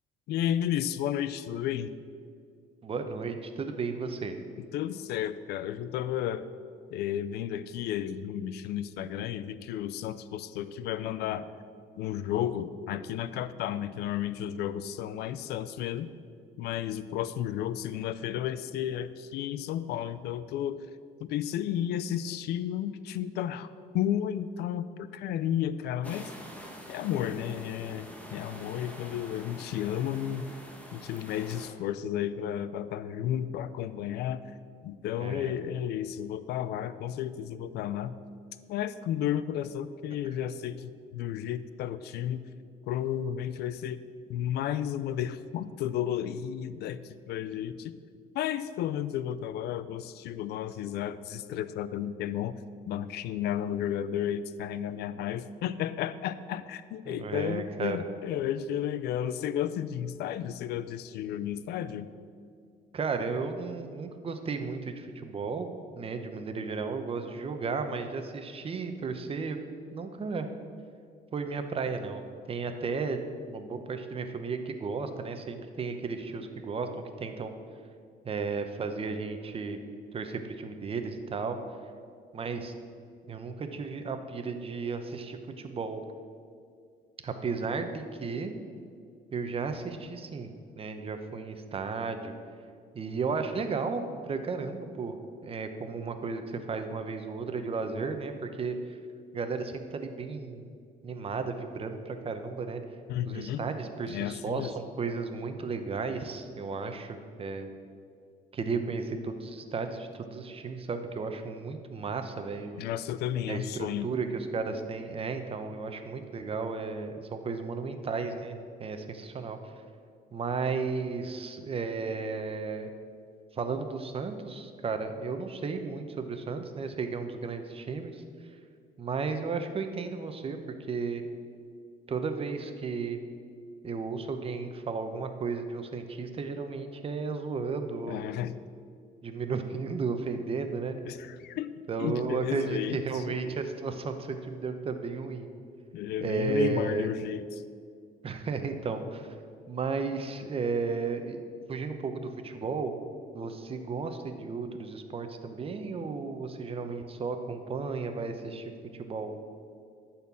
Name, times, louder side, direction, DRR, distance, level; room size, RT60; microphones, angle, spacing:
voice 1, 0.3-1.9 4.6-6.4 6.9-11.5 12.0-16.1 16.6-20.8 21.2-26.3 26.9-30.5 30.9-34.4 34.8-38.1 38.7-42.4 42.9-44.0 44.3-48.0 48.3-52.6 52.9-62.1 103.1-103.6 104.1-104.7 112.8-114.1 138.1-138.6 141.0-141.7 142.0-143.2 145.9-147.6, left 10 dB, 75° left, 14 dB, 0.5 m, -33 dB
voice 2, 2.8-4.4 35.2-35.5 57.0-58.0 62.9-65.7 65.9-69.6 69.9-70.5 71.3-73.2 73.4-77.5 78.2-79.8 80.1-81.6 82.3-82.7 83.3-86.0 87.2-88.5 89.3-92.3 92.9-95.2 95.4-99.0 99.3-100.7 101.0-102.8 103.3-107.7 108.5-112.8 113.5-119.6 120.3-122.9 123.5-128.5 129.0-131.2 132.1-133.2 133.8-138.3 139.2-141.0 141.9-145.5 146.2-147.1 148.2-149.4 149.7-151.4 151.7-152.9 153.3-159.3, right 4 dB, 35° right, 7 dB, 0.9 m, -34 dB
sound 1, 26.0-31.7, equal, 10° left, 1.4 m, -46 dB
12.0 x 4.4 x 7.1 m, 2.2 s
cardioid pair, 110°, 17 cm